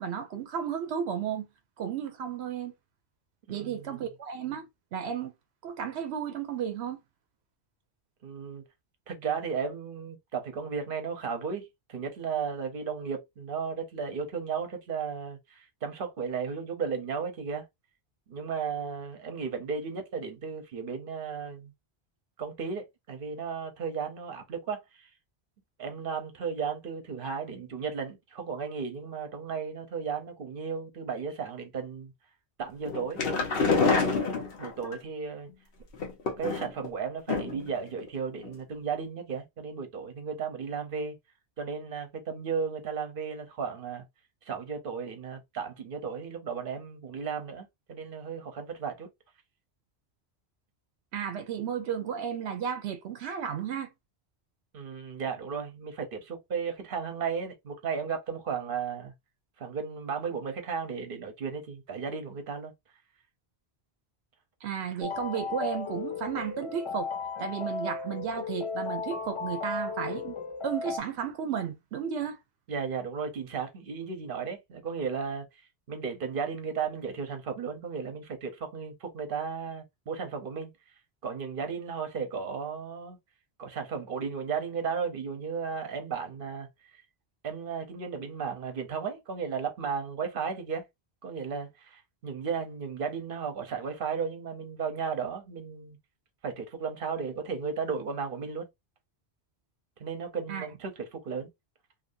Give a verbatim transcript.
và nó cũng không hứng thú bộ môn, cũng như không thôi em. Vậy thì công việc Ừm. của em á, là em có cảm thấy vui trong công việc hông? Ừm, thực ra thì em cảm thấy công việc này nó khá vui. Thứ nhất là tại vì đồng nghiệp nó rất là yêu thương nhau, rất là chăm sóc với lại giúp giúp đỡ lẫn nhau ấy chị kìa. Nhưng mà em nghĩ vấn đề duy nhất là đến từ phía bên, a, công ty đấy, tại vì nó thời gian nó áp lực quá. Em làm thời gian từ thứ Hai đến Chủ nhật lận, không có ngày nghỉ nhưng mà trong ngày nó thời gian nó cũng nhiều, từ bảy giờ sáng đến tận tám giờ tối. Buổi tối thì, ờ, cái sản phẩm của em nó phải đi giới giới thiệu đến từng gia đình nữa kìa, cho nên buổi tối thì người ta mới đi làm về. Cho nên là cái tầm giờ người ta làm về là khoảng, à, sáu giờ tối đến, à, tám chín giờ tối thì lúc đó bọn em cũng đi làm nữa, cho nên là hơi khó khăn vất vả chút. À, vậy thì môi trường của em là giao thiệp cũng khá rộng ha? Ừm, dạ đúng rồi, mình phải tiếp xúc với khách hàng hàng ngày ấy. Một ngày em gặp tầm khoảng, à, khoảng gần ba mươi bốn mươi khách hàng để để nói chuyện ấy chị, cả gia đình của người ta luôn. À, vậy công việc của em cũng phải mang tính thuyết phục, tại vì mình gặp, mình giao thiệp và mình thuyết phục người ta phải ưng cái sản phẩm của mình, đúng chưa? Dạ, dạ đúng rồi, chính xác, ý như chị nói đấy. Có nghĩa là mình đến tận gia đình người ta mình giới thiệu sản phẩm luôn, có nghĩa là mình phải thuyết phục người phục người ta mua sản phẩm của mình. Có những gia đình là họ sẽ có có sản phẩm cố định của gia đình người ta rồi, ví dụ như, a, em bán, à, em, a, kinh doanh ở bên mảng, à, viễn thông ấy, có nghĩa là lắp mạng wifi chị kia. Có nghĩa là những gia những gia đình họ có sẵn wifi rồi nhưng mà mình vào nhà đó, mình phải thuyết phục làm sao để có thể người ta đổi qua mạng của mình luôn. Cho nên nó cần À. năng thức thuyết phục lớn.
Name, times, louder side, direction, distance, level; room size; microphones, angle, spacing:
voice 1, 0.0-1.5 1.8-2.7 3.5-4.7 4.9-5.3 5.6-7.0 51.1-53.9 64.6-67.1 67.4-70.4 70.6-72.4 100.5-100.7, right 8 dB, 85° right, 0.8 m, -33 dB
voice 2, 3.5-4.0 8.2-8.6 9.1-17.7 18.3-21.7 22.4-25.1 25.8-32.1 32.6-33.2 33.6-34.2 34.6-35.5 36.4-41.2 41.6-44.0 44.4-49.1 54.7-59.1 59.6-62.7 72.7-75.5 75.9-80.7 81.2-83.2 83.6-86.7 86.9-87.0 87.4-90.9 91.2-96.0 96.4-98.7 100.0-101.5, right 6 dB, 60° right, 1.0 m, -34 dB
Fuelwood Tipped, 32.8-34.9 35.9-36.9 37.3-37.7 38.0-38.1 38.4-38.5, left 4 dB, 65° left, 1.0 m, -27 dB
sound 1, 65.0-71.0, left 5 dB, 40° left, 0.4 m, -35 dB
2.7 x 2.6 x 2.5 m
omnidirectional pair, 1.1 m